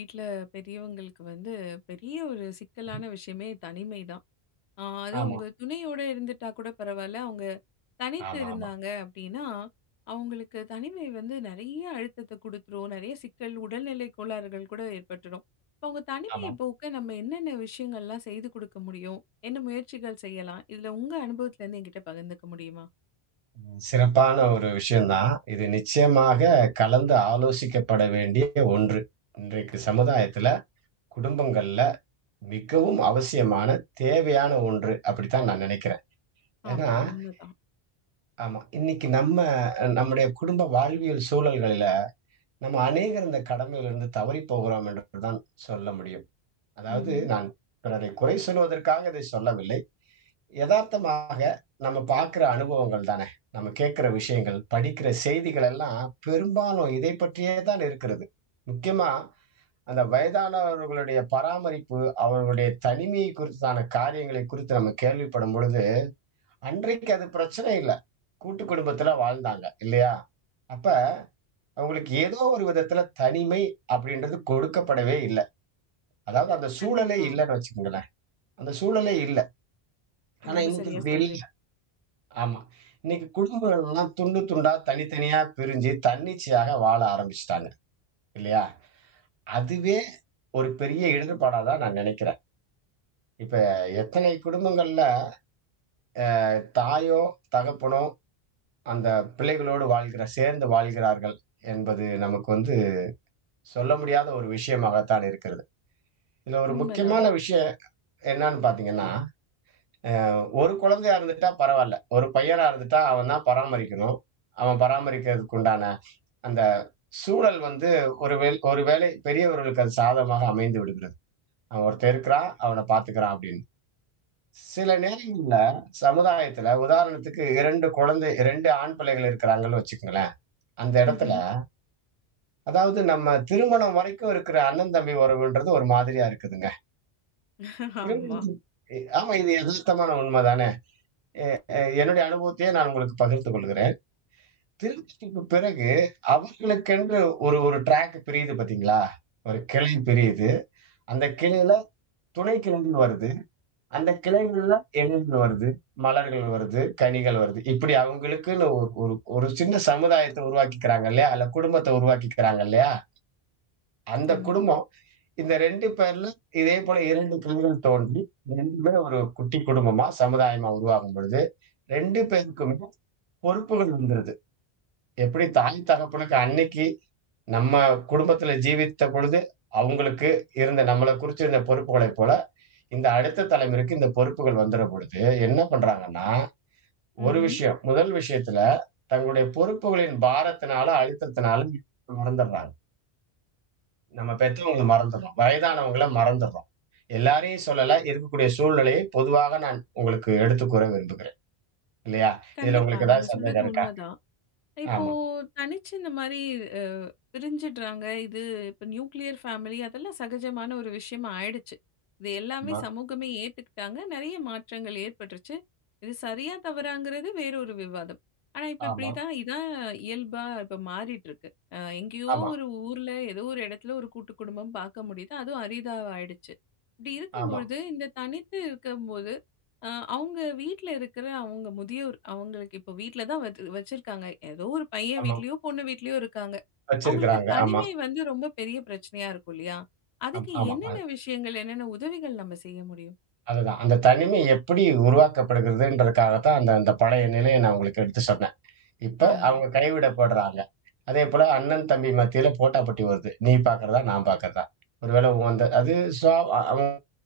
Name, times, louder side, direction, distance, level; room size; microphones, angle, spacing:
voice 1, 0.0-4.2 4.8-7.6 8.0-9.7 10.1-15.4 15.8-22.9 36.6-37.5 46.9-47.3 76.8-77.4 80.4-81.4 106.7-107.2 131.0-131.4 137.6-138.4 164.3-164.8 187.2-187.6 202.6-204.2 204.8-211.8 212.2-213.5 213.8-215.6 216.0-218.2 218.5-221.3 221.7-226.5 227.0-229.4 229.8-236.6 237.0-239.9 240.2-243.1 249.2-249.6, left 9 dB, 80° left, 0.9 m, -34 dB
voice 2, 8.2-8.7 16.3-16.5 23.6-29.0 29.4-30.6 31.2-32.0 32.4-36.0 36.6-37.2 38.4-42.1 42.6-45.4 45.7-46.2 46.8-47.5 47.8-49.8 50.5-58.3 58.7-59.3 59.9-66.1 66.6-68.0 68.4-70.2 70.7-71.3 71.8-75.5 76.3-78.1 78.6-79.5 80.4-81.4 82.3-82.6 83.0-87.7 88.4-88.7 89.5-90.2 90.5-92.3 93.4-95.4 96.2-98.1 98.9-101.4 101.6-103.1 103.7-105.6 106.5-107.8 108.2-109.3 110.0-114.2 114.6-116.0 116.4-121.1 121.7-123.6 124.6-130.3 130.8-131.6 132.7-136.8 138.0-138.6 138.9-140.8 141.3-143.9 144.8-149.2 149.5-150.6 151.1-151.9 152.4-153.4 153.9-163.0 164.1-164.8 165.4-171.5 171.9-172.9 173.4-174.4 175.2-177.0 177.5-182.5 182.9-186.5 187.2-188.8 189.1-191.8 192.1-192.7 194.1-196.6 197.1-201.3 202.1-203.9 204.9-205.1 212.6-212.8 218.8-219.1 222.3-222.5 227.3-227.6 235.2-235.4 236.9-237.9 240.3-241.0 243.5-248.5 249.0-250.6 251.1-254.7 255.0-257.0, right 7 dB, 70° right, 0.8 m, -24 dB
2.3 x 2.2 x 2.8 m
omnidirectional pair, 1.1 m